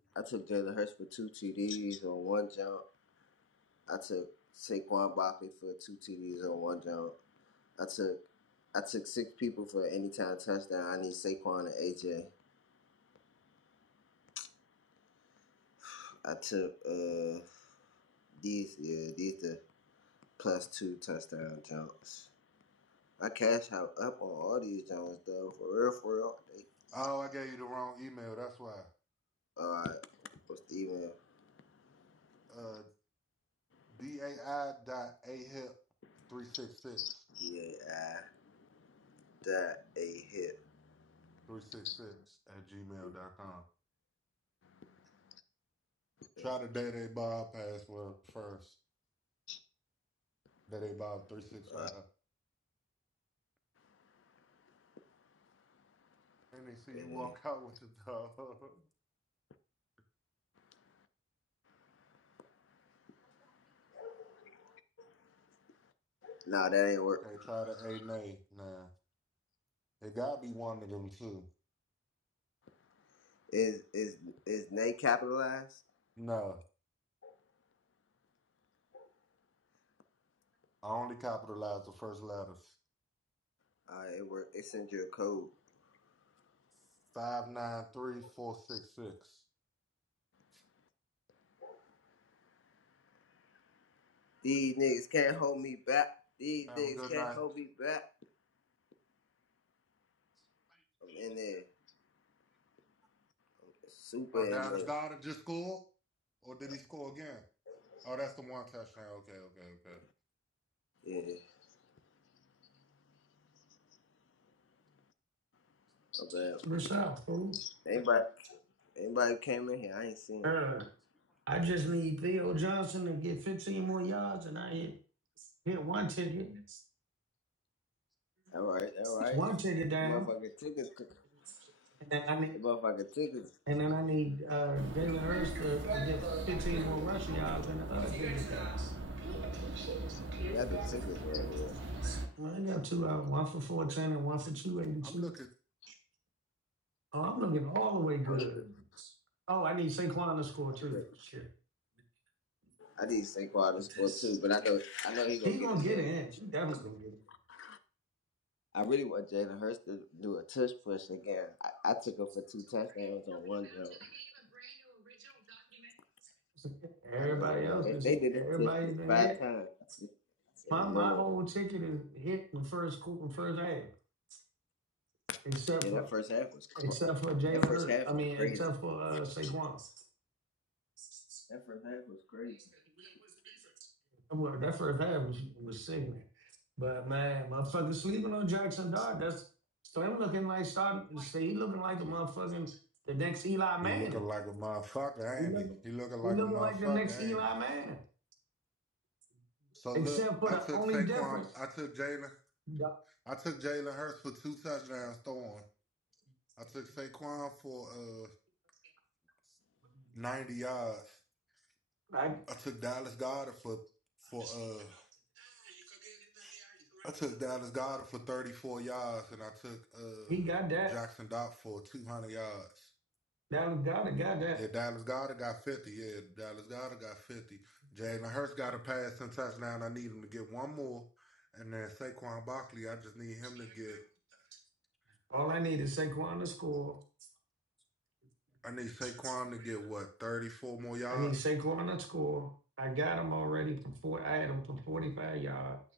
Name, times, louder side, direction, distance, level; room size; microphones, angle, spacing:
voice 1, 0.2-2.8 3.9-4.3 4.6-7.1 7.8-8.2 8.7-12.3 14.4-14.5 15.8-17.4 18.4-19.6 20.4-22.3 23.2-26.6 29.6-30.0 30.5-31.2 37.0-38.3 39.4-40.5 41.2-41.3 41.8-42.0 43.0-43.2 46.4-46.5 49.5-49.6 51.7-51.9 56.9-57.3 63.9-64.5 66.2-67.5 73.5-75.8 77.2-77.3 78.9-79.1 83.9-85.5 88.7-88.8 91.6-91.8 94.4-96.1 96.4-98.0 101.0-101.6 104.0-104.9 106.7-106.8 107.7-108.1 111.0-111.4 116.1-116.7 117.5-118.6 119.0-120.5 128.5-129.4 130.0-131.1 132.5-133.5 135.0-135.1 136.1-136.2 140.4-141.8 148.3-148.6 150.9-151.0 152.8-156.1 157.5-157.8 158.7-164.1 167.2-169.7 170.0-170.1 170.7-171.3 175.3-175.4 175.8-176.9 177.5-178.6 179.1-179.5 181.5-182.6, left 5 dB, 80° left, 0.5 m, -36 dB
voice 2, 26.9-28.9 32.5-32.9 33.9-35.7 36.3-37.2 41.5-43.6 46.4-48.7 50.7-52.0 56.5-58.8 64.0-64.1 67.2-68.9 70.0-71.5 76.2-76.6 80.8-82.7 87.1-89.4 96.7-97.4 104.3-105.8 106.4-107.4 108.0-110.0 129.4-129.6 145.0-145.5 189.0-189.1 191.2-191.3 193.8-197.5 199.7-202.4 203.3-205.6 206.6-208.3 210.1-211.2 212.5-213.8 214.2-215.1 216.4-216.6 217.0-220.3 220.9-222.9 224.6-234.0 238.6-241.3, equal, ahead, 0.9 m, -42 dB
voice 3, 116.3-117.6 120.4-120.9 121.5-124.9 125.6-126.8 129.3-130.3 132.0-132.6 133.7-138.9 140.8-141.1 142.0-145.3 147.1-149.1 149.5-151.5 154.1-154.3 155.4-157.2 163.6-163.8 164.1-165.9 166.6-166.7 167.0-169.3 170.7-173.9 175.4-176.0 176.8-179.9 181.0-181.4 183.0-183.6 184.3-186.2 186.8-189.4 189.9-192.7 193.1-194.2 195.4-195.8 196.2-198.0 199.9-201.4 202.7-202.9 209.9-210.2 212.1-212.4 214.4-214.5 215.4-217.0 220.3-220.9 223.5-224.6 233.4-234.0 235.3-237.0 239.0-239.3 241.1-242.5 242.8-245.8, right 2 dB, 90° right, 1.6 m, -35 dB
sound 1, 134.8-142.3, right 2 dB, 75° right, 1.2 m, -38 dB
8.6 x 8.6 x 2.5 m
head